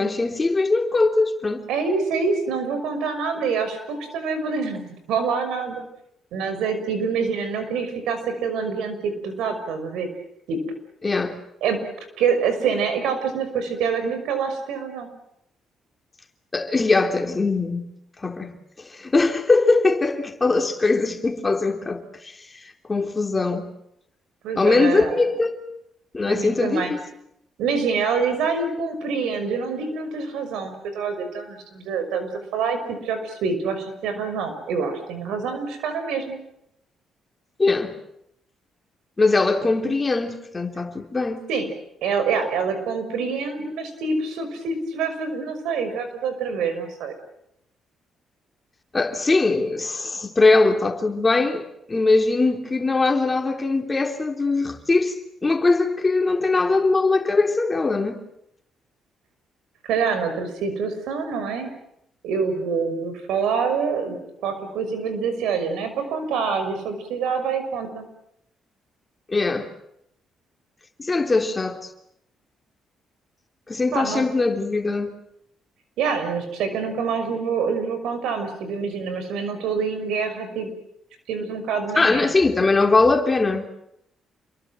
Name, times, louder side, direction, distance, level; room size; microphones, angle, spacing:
voice 1, 0.0-1.7 11.0-11.4 16.5-17.9 18.2-22.4 22.9-23.7 24.6-25.6 26.1-27.0 37.6-37.9 39.2-41.4 48.9-58.2 69.3-69.7 71.0-71.9 73.7-75.1 82.0-83.7, left 3 dB, 25° left, 3.3 m, -21 dB
voice 2, 1.7-5.8 6.3-10.1 10.5-10.6 11.6-11.8 12.2-15.1 24.4-25.2 26.3-26.9 27.6-36.4 41.5-41.7 42.0-47.1 59.8-61.7 62.2-64.2 64.4-68.0 73.9-74.2 76.0-80.7 81.3-82.3, right 5 dB, 85° right, 5.8 m, -26 dB
28.0 x 22.5 x 7.7 m
cardioid pair, 90°, 0 cm